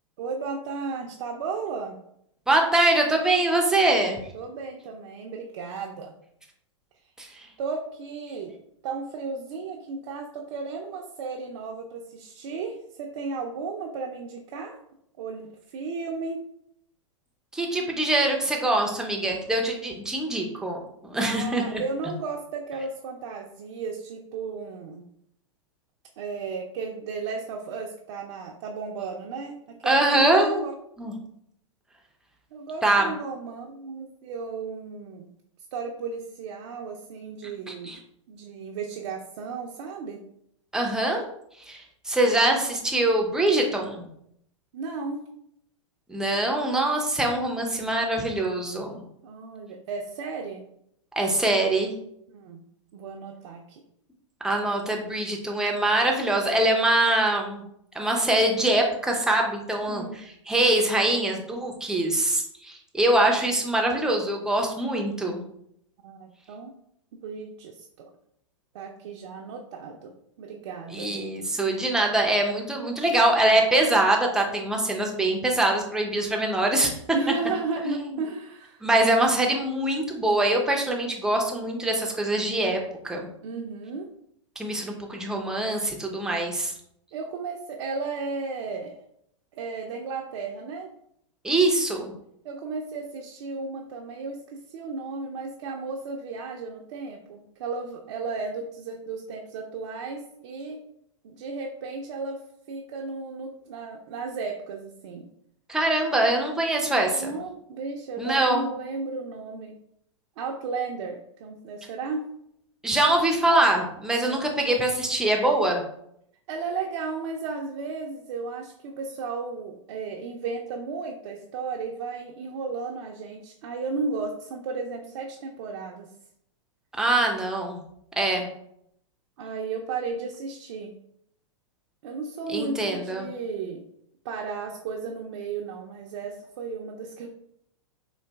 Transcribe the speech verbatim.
Oi, boa tarde, tá boa? Boa tarde, eu tô bem, e você? Tô bem também, obrigada. Tô aqui, tá um friozinho aqui em casa, tô querendo uma série nova para assistir. Você tem alguma para me indicar? Ou filme? Que tipo de gênero que você gosta, amiga? Que daí eu te, te indico. Ah, eu não gosto daquelas fantasias, tipo, um, é, aquele The Last of Us que tá, na, tá bombando, né? Aquelas eu Aham. não gosto. Eu gosto de um Tá. romance ou uma história policial, assim, de, de investigação, sabe? Aham. Você já assistiu Bridgerton? Não. Não? Nossa, é um romance maravilhoso. Olha, é série? É série. Hum, vou anotar aqui. A nota Bridgerton é maravilhosa. Ela é uma, é uma série de época, sabe? Então, Hum. reis, rainhas, duques. Eu acho isso maravilhoso. Eu gosto muito. Ah, então, Bridgestone. Tá aqui já anotado. Obrigada. Isso, de nada, é muito, muito legal. Ela é pesada, tá? Tem umas cenas bem pesadas, proibidas para menores, mas é uma série muito boa. Eu particularmente gosto muito dessas coisas de época, Uhum. que misturam um pouco de romance e tudo mais. Eu comecei. Ela é, é da Inglaterra, né? Isso. Eu comecei a assistir uma também, eu esqueci o nome, mas que a moça viaja no tempo, que ela, ela é dos, dos tempos atuais e de repente ela fica no, no- na- nas épocas, assim. Caramba, eu não conheço essa. Não, bicho, agora eu não Não, lembro o nome. Outlander, então, será? já ouvi falar, mas eu nunca peguei pra assistir. É boa? Ela é legal, mas às vezes eu acho que o pessoal é, inventa muita história e vai enrolando a gente. Aí eu não gosto. São, por exemplo, sete temporadas. Ah, não. É, Aí eu parei de assistir. Eu não sou muito entendo. de parar as coisas no meio, não, mas essa foi uma das que eu.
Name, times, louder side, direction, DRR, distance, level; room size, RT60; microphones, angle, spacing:
voice 1, 0.2-2.0 4.3-6.1 7.6-8.5 8.8-14.8 15.2-16.4 21.2-25.0 26.2-30.7 32.5-35.3 35.7-37.9 38.3-40.2 44.7-45.2 49.2-50.6 52.3-52.6 52.9-53.8 59.9-60.2 66.0-66.7 67.1-68.1 68.7-70.1 70.4-71.1 77.1-78.8 83.4-84.1 84.7-85.0 87.1-88.9 89.5-90.9 92.4-100.8 101.2-105.2 107.2-109.7 110.4-112.3 114.2-114.4 116.5-126.1 129.4-130.9 132.0-133.8 134.2-137.3, right 4 dB, 60° right, 0 dB, 0.4 m, -34 dB
voice 2, 2.5-4.2 7.2-7.5 17.5-21.8 29.8-30.6 31.0-31.1 32.8-33.1 37.7-38.0 40.7-41.2 41.7-44.0 46.1-49.0 51.1-51.9 54.4-57.6 57.9-60.0 60.5-65.4 70.9-76.9 77.9-78.1 78.8-82.8 83.0-83.2 84.6-86.7 91.4-92.1 105.7-107.3 108.2-108.7 112.8-115.8 127.0-127.8 128.2-128.5 132.5-133.3, right 1 dB, 5° right, 1 dB, 0.4 m, -23 dB
3.9 x 2.5 x 2.2 m, 0.74 s
hypercardioid pair, 115°, 16 cm